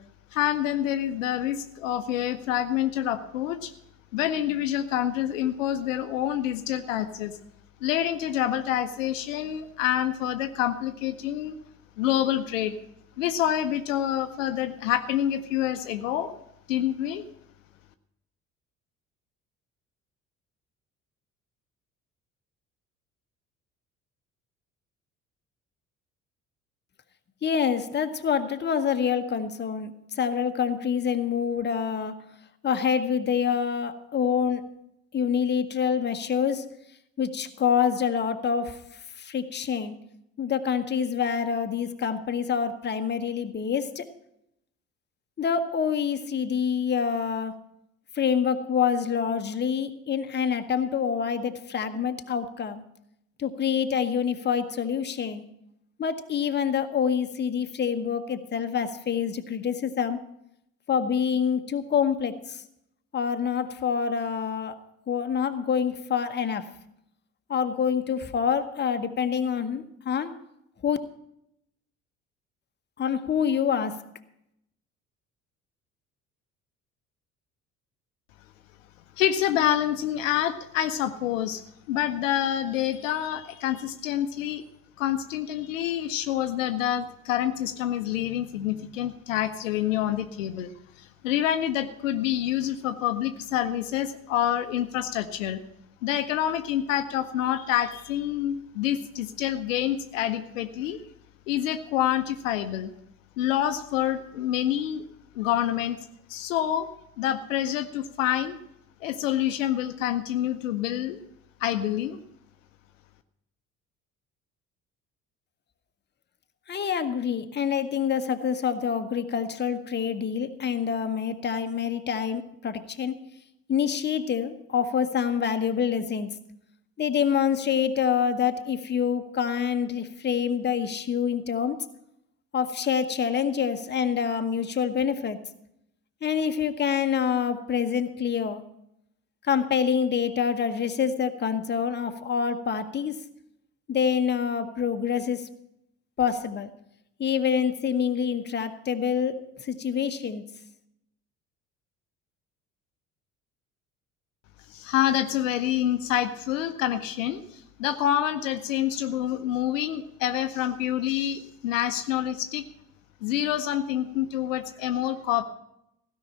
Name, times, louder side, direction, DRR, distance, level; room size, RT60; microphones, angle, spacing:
voice 1, 0.3-3.7 4.1-7.4 7.8-11.6 12.0-12.8 13.2-16.3 16.7-17.3 79.2-84.6 85.0-90.7 91.0-95.6 96.0-101.0 101.5-102.9 103.4-105.0 105.3-106.0 106.3-106.9 107.2-108.6 109.0-111.2 111.6-112.2 154.7-162.6 163.2-165.4, left 11 dB, 70° left, 10 dB, 0.7 m, -27 dB
voice 2, 27.4-29.9 30.2-32.1 32.6-34.7 35.1-36.7 37.2-40.0 40.4-44.1 45.4-47.5 48.1-52.8 53.4-55.4 56.0-60.2 60.9-62.6 63.1-64.8 65.1-66.7 67.5-70.3 70.8-71.0 73.0-74.0 116.7-123.2 123.7-126.3 127.0-131.9 132.5-135.4 136.2-138.6 139.4-143.2 143.9-145.5 146.2-146.7 147.2-150.4, left 7 dB, 25° left, 8 dB, 1.0 m, -26 dB
16.0 x 5.6 x 8.7 m, 0.79 s
figure-of-eight pair, 55°, 40 cm